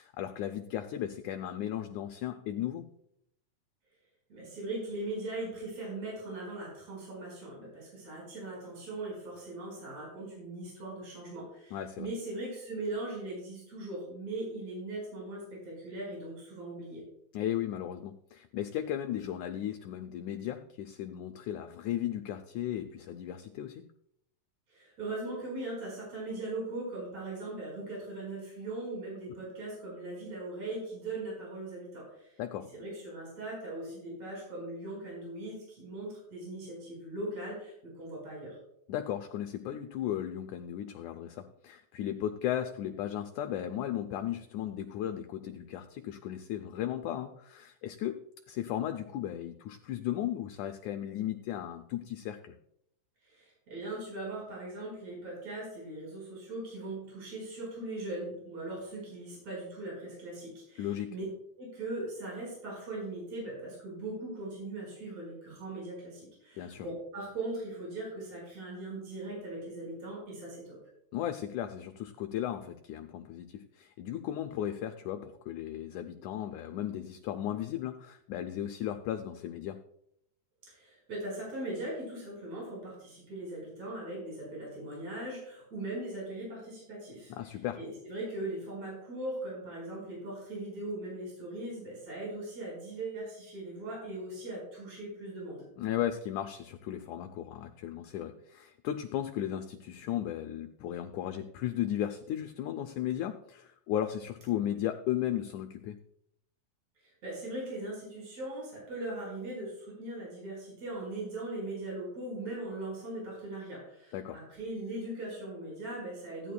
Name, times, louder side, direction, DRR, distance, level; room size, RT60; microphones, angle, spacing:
voice 1, 0.0-2.9 11.7-12.1 17.3-23.9 32.4-32.7 38.9-48.2 48.5-52.5 60.8-61.1 66.6-66.9 71.1-79.8 87.3-87.8 95.8-106.0 114.1-114.4, left 11 dB, 80° left, 7 dB, 1.8 m, -35 dB
voice 2, 4.3-17.0 24.7-32.4 32.7-38.6 53.2-61.2 61.6-70.8 80.7-95.6 107.0-116.5, right 2 dB, 50° right, -4 dB, 6.0 m, -40 dB
17.0 x 11.0 x 2.3 m, 0.74 s
omnidirectional pair, 4.0 m